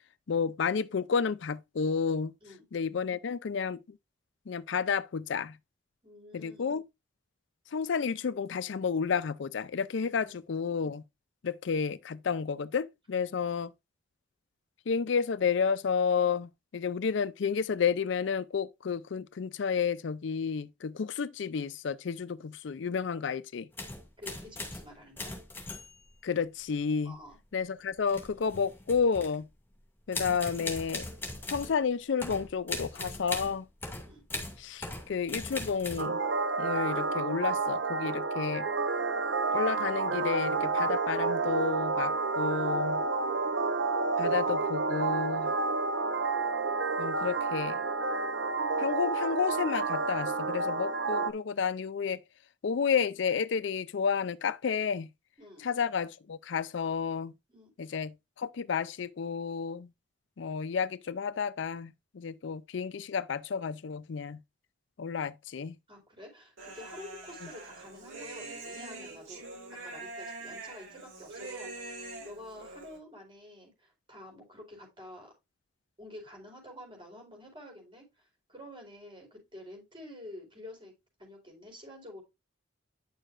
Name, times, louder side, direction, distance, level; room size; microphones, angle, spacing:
voice 1, 0.3-2.3 2.7-3.8 4.5-5.6 6.3-6.8 7.7-11.0 11.4-13.7 14.9-23.7 26.2-27.2 27.5-29.5 30.1-31.0 31.5-33.7 34.6-36.2 36.6-38.7 39.5-43.0 44.2-45.5 47.0-47.8 48.8-52.2 52.6-55.1 55.6-57.3 57.8-59.9 60.4-64.4 65.0-65.7, left 6 dB, 70° left, 0.4 m, -31 dB
voice 2, 6.0-6.8 10.0-10.3 24.2-25.4 27.0-27.4 34.0-34.2 55.4-55.6 57.5-57.7 65.9-69.4 69.8-75.3 76.0-80.9 81.2-82.2, left 1 dB, 25° right, 4.6 m, -49 dB
sound 1, 23.7-24.9 25.2-26.1 28.1-29.4 30.1-31.8 32.2-36.0, left 2 dB, 10° left, 2.2 m, -39 dB
sound 2, 36.0-51.3, right 3 dB, 65° right, 0.8 m, -30 dB
Human voice, 66.6-73.0, right 3 dB, 85° right, 5.5 m, -44 dB
9.8 x 6.6 x 2.5 m
head